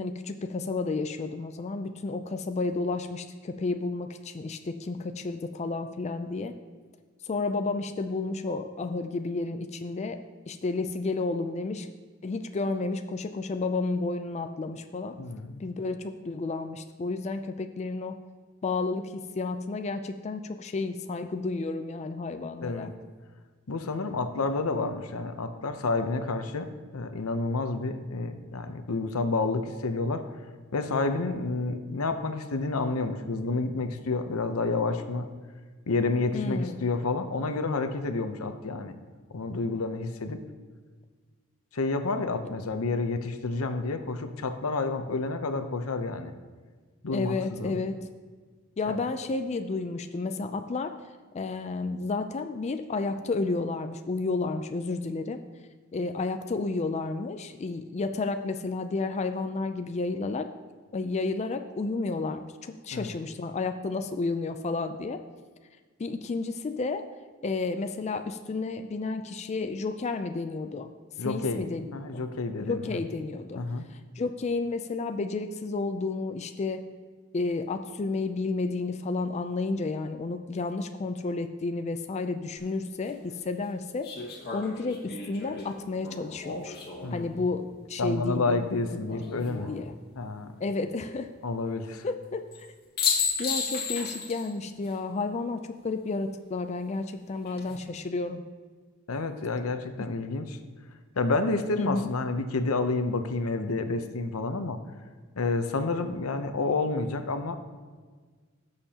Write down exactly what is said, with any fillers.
Hani küçük bir kasabada yaşıyordum o zaman. Bütün o kasabaya dolaşmıştık köpeği bulmak için, işte kim kaçırdı falan filan diye. Sonra babam işte bulmuş o ahır gibi yerin içinde. İşte Lesi gel oğlum demiş. Hiç görmemiş, koşa koşa babamın boynuna atlamış falan. Biz böyle çok duygulanmıştık. O yüzden köpeklerin o bağlılık hissiyatına gerçekten çok şey saygı duyuyorum yani hayvanlara. Evet. Bu sanırım atlarda da varmış. Yani atlar sahibine karşı e, inanılmaz bir e, yani duygusal bağlılık hissediyorlar ve sahibinin e, ne yapmak istediğini anlıyormuş. Hızlı mı gitmek istiyor, biraz daha yavaş mı, bir yere mi yetişmek Hmm. istiyor falan. Ona göre hareket ediyormuş at yani. Onun duygularını hissedip şey yapar ya at mesela bir yere yetiştireceğim diye koşup çatlar hayvan ölene kadar koşar yani. Evet, Durmaksızın. evet. Ya ben Yani şey diye duymuştum. Mesela atlar e, zaten bir ayakta ölüyorlarmış, uyuyorlarmış, özür dilerim. E, ayakta uyuyorlarmış. E, yatarak mesela diğer hayvanlar gibi yayılarak yayılarak uyumuyorlarmış. Çok evet. şaşırmışlar. Ayakta nasıl uyunuyor falan diye. Bir ikincisi de e, mesela üstüne binen kişiye joker mi deniyordu? Seyis mi Jokey. Ha, deniyordu? jokey de Jockey deniliyor. deniyordu. Aha. Jockey'in mesela beceriksiz olduğunu işte e, at sürmeyi bilmediğini falan anlayınca yani onu yanlış kontrol ettiğini vesaire düşünürse, hissederse Six onu direkt cartridges being üstünden ejected atmaya from a revolver çalışıyormuş. cylinder. Hani bu Sen şey buna değil, layık değilsin dokunma deyip öyle mi? diye. Ha, Evet. olabilir. Ya çok değişik gelmişti ya. Hayvanlar çok garip yaratıklar. Ben gerçekten bazen şaşırıyorum. Evet ya gerçekten ilginç. Ya ben de Hı isterim hı. aslında hani bir kedi alayım bakayım evde besleyeyim falan ama e, sanırım yani o olmayacak ama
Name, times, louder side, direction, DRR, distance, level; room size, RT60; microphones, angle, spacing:
voice 1, 0.0-6.5 7.2-10.2 10.5-11.9 12.2-15.2 15.6-18.2 18.6-22.9 36.3-36.8 47.1-48.1 48.8-51.0 51.3-55.4 55.9-60.5 60.9-65.2 66.0-67.0 67.4-70.9 71.2-71.8 72.6-73.6 73.9-76.9 77.3-84.1 84.5-86.8 87.1-88.6 88.9-89.9 90.6-91.3 92.0-92.7 93.4-98.4 101.8-102.1, left 3 dB, 30° left, 7 dB, 0.4 m, -31 dB
voice 2, 15.2-15.6 22.6-22.9 23.7-30.2 30.7-35.3 35.9-38.9 39.3-40.4 41.7-46.3 47.0-47.8 48.9-49.0 62.9-63.1 71.2-71.7 71.9-73.0 73.5-73.8 87.0-87.4 88.0-89.7 90.2-90.5 91.4-92.1 99.1-100.6 101.1-104.8 105.4-107.6, left 3 dB, 90° left, 8 dB, 0.8 m, -29 dB
sound 1, 82.6-82.7 84.0-87.3 89.1-89.7 92.5-92.7 93.0-94.5 94.8-94.9 97.3-97.8, left 6 dB, 50° left, 1.8 m, -33 dB
16.5 x 6.7 x 2.9 m, 1.5 s
head